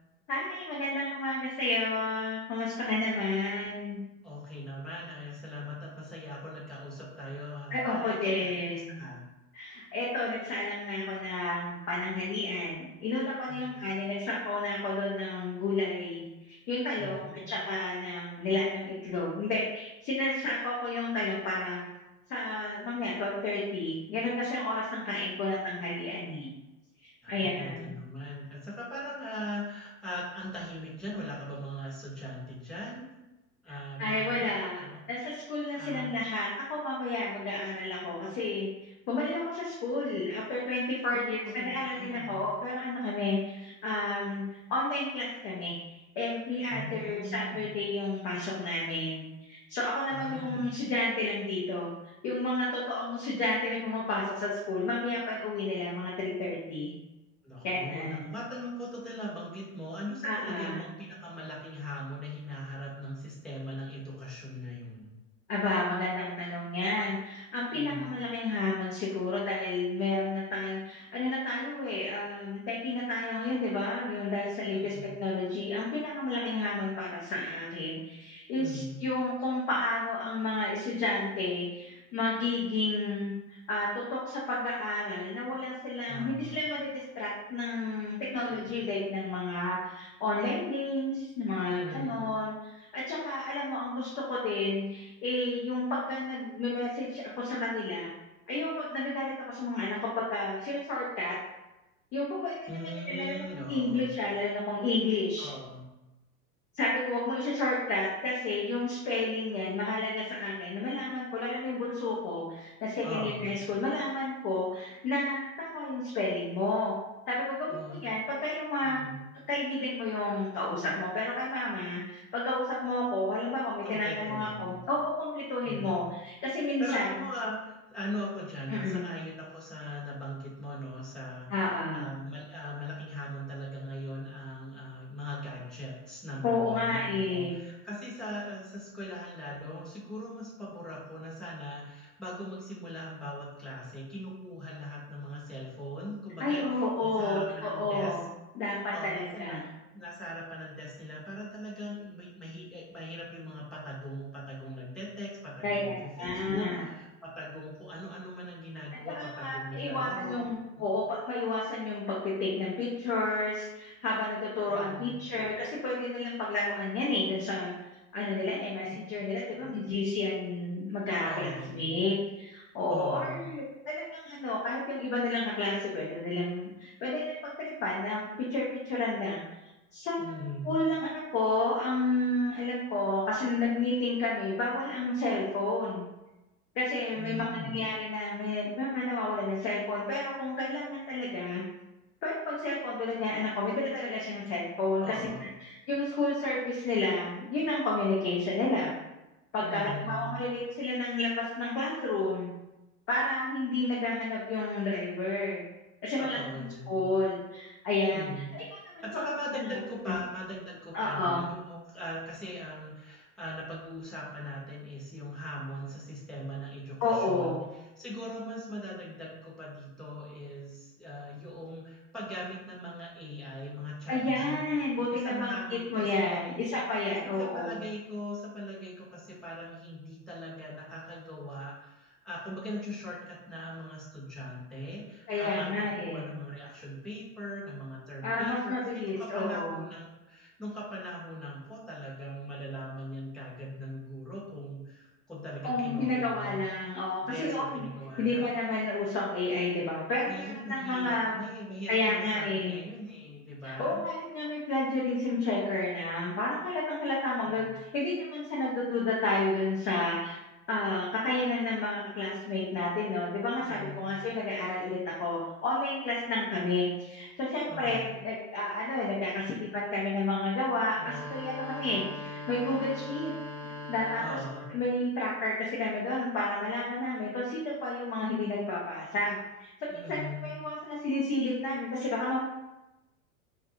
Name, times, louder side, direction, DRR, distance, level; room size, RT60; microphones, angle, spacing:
voice 1, 0.3-4.0 7.7-8.9 9.5-21.8 22.3-26.5 27.3-27.9 33.7-56.9 57.6-58.3 60.2-60.9 65.5-98.1 98.5-101.4 102.1-105.5 106.8-117.0 117.3-119.0 119.5-127.1 128.7-129.1 131.5-132.1 136.4-137.6 146.4-148.3 148.5-149.6 155.6-156.9 159.1-167.7 168.1-179.4 179.9-180.4 180.6-186.1 186.8-191.6 192.2-198.9 199.5-202.5 203.1-205.6 206.0-209.2 209.5-209.7 210.1-210.2 210.9-211.4 217.0-217.6 224.1-227.8 235.3-236.3 238.2-239.8 245.6-247.8 248.2-251.4 251.9-252.8 253.6-260.4 260.7-273.3 273.9-274.2 274.7-282.4, left 2 dB, 25° left, -4 dB, 0.3 m, -31 dB
voice 2, 4.2-9.2 13.5-13.9 17.0-17.5 27.2-33.1 33.6-35.0 35.7-36.1 41.1-42.5 46.7-47.7 50.1-50.8 57.4-65.1 67.6-68.1 74.7-75.1 78.6-79.0 86.1-86.6 88.3-88.8 91.6-92.3 102.7-104.1 105.4-105.9 113.0-113.6 117.7-118.2 118.8-119.3 123.8-124.8 125.6-126.1 126.8-148.2 148.9-149.7 149.9-160.5 160.8-160.9 164.7-165.2 169.5-169.8 171.2-172.0 172.9-173.5 180.2-180.8 187.2-187.8 195.0-195.4 199.6-200.5 206.2-207.1 208.1-208.6 209.0-217.5 218.0-224.6 225.0-226.6 227.1-246.7 247.2-248.5 250.3-254.0 257.4-257.6 263.6-264.2 267.7-268.1 270.9-271.2 274.2-274.7 279.9-280.5, left 1 dB, ahead, -6 dB, 0.7 m, -40 dB
sound 1, 270.9-274.9, left 2 dB, 70° left, 1.0 m, -41 dB
2.4 x 2.2 x 2.7 m, 0.98 s
hypercardioid pair, 105°, 44 cm